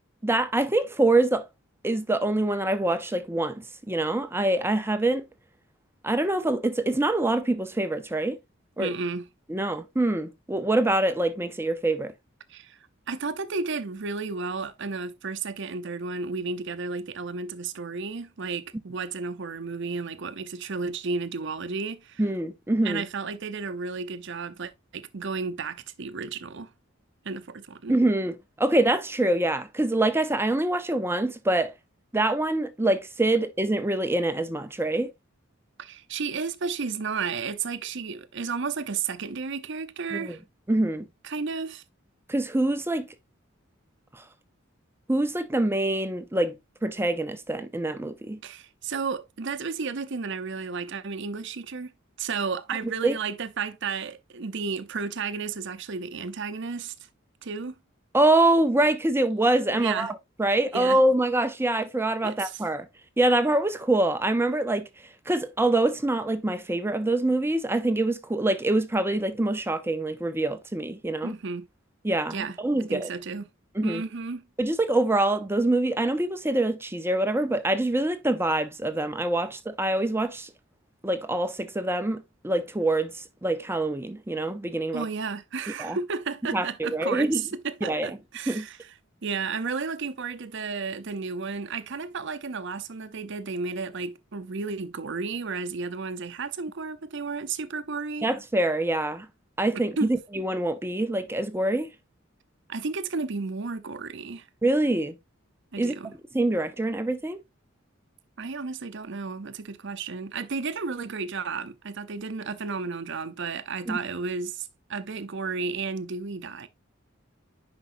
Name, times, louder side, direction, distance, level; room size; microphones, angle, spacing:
voice 1, 0.2-1.4 1.8-5.2 6.0-8.4 8.8-8.9 9.5-12.1 22.2-23.0 27.9-31.7 32.1-35.1 40.1-40.4 40.7-41.1 42.3-43.1 45.1-46.6 46.8-48.4 53.0-53.2 58.1-60.1 60.4-62.9 63.2-64.9 65.3-71.4 72.0-73.1 73.8-74.0 74.6-80.5 81.0-83.1 83.4-85.0 85.8-86.0 86.5-87.4 87.8-88.1 88.5-88.6 98.2-99.3 99.6-101.9 104.6-105.1 105.8-105.9 106.3-107.4 113.9-114.0, right 2 dB, 10° right, 0.6 m, -25 dB
voice 2, 8.8-9.3 12.5-12.8 13.1-22.3 22.8-26.7 27.2-28.0 35.8-40.4 41.2-41.8 48.4-51.9 52.2-56.9 57.4-57.8 59.7-60.1 60.7-61.0 62.2-62.6 71.2-71.7 72.3-73.5 73.8-74.4 84.9-88.9 89.2-98.3 99.7-100.1 102.7-104.5 105.7-106.1 108.4-116.7, right 4 dB, 65° right, 0.7 m, -33 dB
10.0 x 5.3 x 2.6 m
head